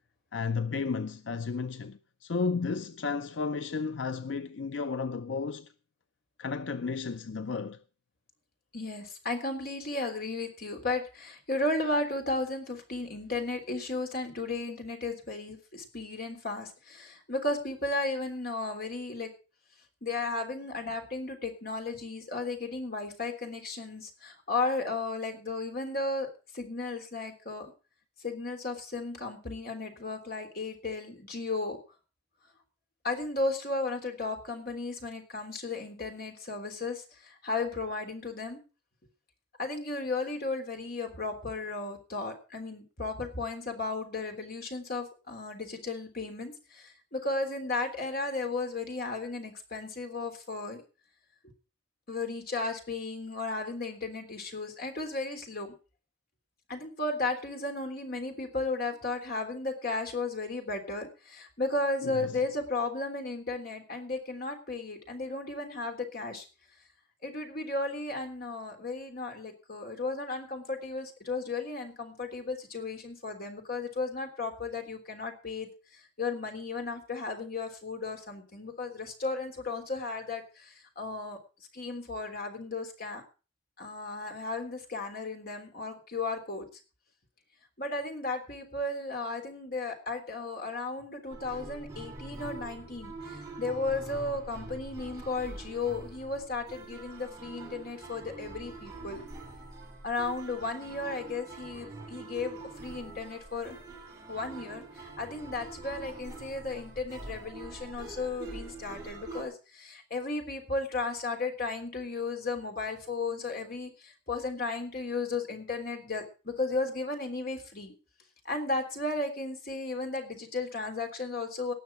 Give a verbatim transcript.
and the payments, as you mentioned. So, this transformation has made India one of the most connected nations in the world. Yes, I completely agree with you. But you told about two thousand fifteen internet issues, and today internet is very f- speed and fast because people are even uh, very like they are having adapting to technologies, or they're getting Wi-Fi connections, or uh, like the even the signals like uh, signals of SIM company or network like Airtel, Geo. I think those two are one of the top companies when it comes to the internet services having providing to them. I think you really told very uh, proper uh, thought. I mean, proper points about the revolutions of uh, digital payments, because in that era there was very having an expensive of uh, recharge paying or having the internet issues, and it was very slow. I think for that reason only many people would have thought having the cash was very better, because uh, Yes. there's a problem in internet and they cannot pay it and they don't even have the cash. It would be really and uh, very not like uh, it was not uncomfortable, it was really an uncomfortable situation for them because it was not proper that you cannot pay your money even after having your food or something, because restaurants would also have that uh, scheme for having those scam uh, having the scanner in them or Q R codes. But I think that people, uh, I think they at uh, around two thousand eighteen or nineteen, there was a company name called Geo. He was started giving the free internet for the every people. Around one year, I guess he he gave free internet for one year. I think that's where I can say the internet revolution also been started, because every people try, started trying to use the mobile phones, or every person trying to use those internet just because it was given anyway free. And that's where I can say even that digital transactions also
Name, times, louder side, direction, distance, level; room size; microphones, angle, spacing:
voice 1, 0.3-5.7 6.4-7.8 62.0-62.4, left 4 dB, 80° left, 0.5 m, -33 dB
voice 2, 8.7-19.3 20.0-27.7 28.2-31.8 33.0-38.6 39.6-50.8 52.1-55.7 56.7-66.4 67.2-75.7 76.2-81.4 81.7-83.2 83.8-86.7 87.8-99.2 100.0-103.8 104.3-104.8 105.2-117.9 118.4-121.7, left 3 dB, 55° left, 3.4 m, -34 dB
sound 1, 91.3-109.4, right 3 dB, 20° right, 7.2 m, -44 dB
18.5 x 6.5 x 5.9 m
head